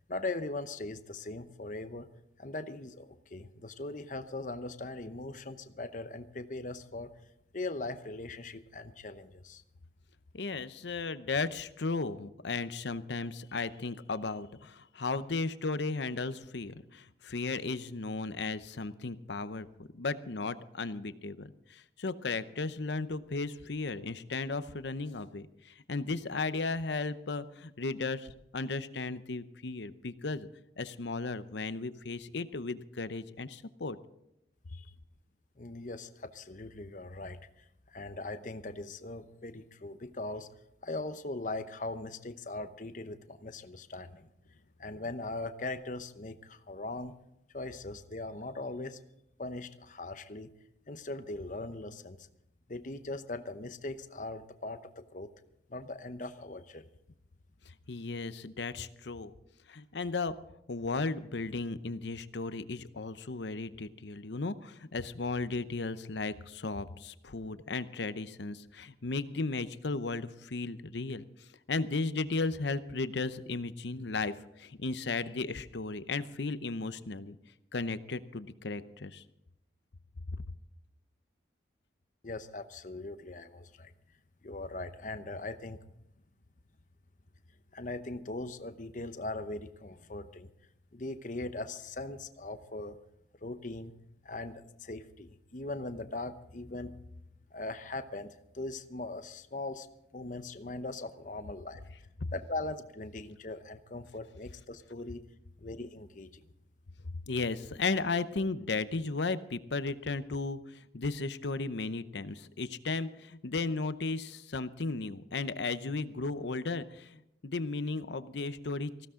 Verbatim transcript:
Not everyone stays the same forever, and that is okay. The story helps us understand emotions better and prepare us for real life relationship and challenges. Yes, uh, that's true. And sometimes I think about how the story handles fear. Fear is known as something powerful but not unbeatable. So characters learn to face fear instead of running away. And this idea help uh, readers understand the fear because smaller when we face it with courage and support. Yes, absolutely, you are right. And I think that is uh, very true because I also like how mistakes are treated with misunderstanding. And when our characters make wrong choices, they are not always punished harshly. Instead, they learn lessons. They teach us that the mistakes are the part of the growth, not the end of our journey. Yes, that's true. And the world building in this story is also very detailed. You know, Uh, small details like shops, food, and traditions make the magical world feel real. And these details help readers imagine life inside the story and feel emotionally connected to the characters. Yes, absolutely, I was right. You are right. And uh, I think and I think those uh, details are very comforting. They create a sense of uh, routine and safety. Even when the dark event uh, happens, those small, small moments remind us of normal life. That balance between danger and comfort makes the story very engaging. Yes, and I think that is why people return to this story many times. Each time they notice something new, and as we grow older, the meaning of the story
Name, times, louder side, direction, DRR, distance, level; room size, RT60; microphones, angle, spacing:
voice 1, 0.1-2.1 2.4-7.1 7.5-9.6 34.7-34.9 35.6-37.4 37.9-40.5 40.8-44.3 44.8-47.1 47.5-49.0 49.4-50.5 50.9-52.3 52.7-55.3 55.7-56.9 82.2-83.9 84.4-85.8 87.7-90.5 90.9-93.0 93.4-93.9 94.2-97.0 97.5-99.9 100.1-101.8 102.3-105.2 105.6-106.4, left 2 dB, 45° left, 10 dB, 0.9 m, -40 dB
voice 2, 10.3-30.5 30.8-34.0 57.7-59.3 59.7-60.4 60.7-71.2 71.7-77.4 77.7-79.2 102.2-102.3 107.3-119.1, left 3 dB, 75° left, 13 dB, 0.8 m, -35 dB
19.5 x 15.5 x 3.8 m, 0.81 s
head